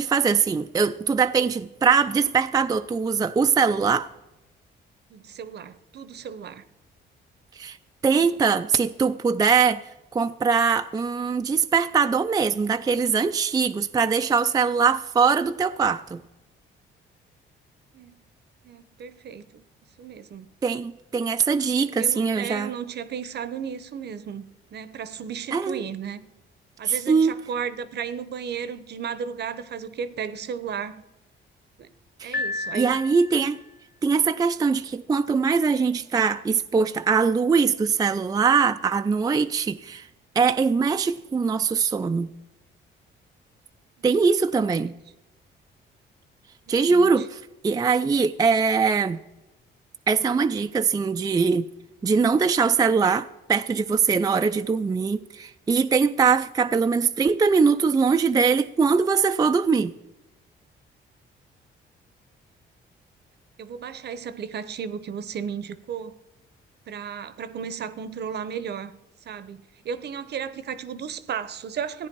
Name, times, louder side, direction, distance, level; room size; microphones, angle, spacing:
voice 1, 0.0-4.1 7.6-7.8 8.0-9.8 10.1-16.2 20.6-22.7 25.5-25.8 26.8-27.4 32.2-32.4 32.7-33.6 34.0-40.1 40.4-42.3 44.0-44.9 46.7-49.2 50.1-51.7 52.0-59.9, right 5 dB, 20° right, 0.4 m, -22 dB
voice 2, 5.1-6.6 17.9-18.1 18.6-19.6 20.0-20.5 21.8-26.3 26.8-31.0 31.8-31.9 32.2-33.0 44.0-44.1 44.7-44.9 46.7-47.2 63.6-66.2 66.9-68.9 69.3-72.1, right 7 dB, 55° right, 0.8 m, -34 dB
Piano, 32.3-33.6, left 3 dB, 65° left, 1.9 m, -32 dB
14.5 x 9.8 x 4.6 m
cardioid pair, 90°, 20 cm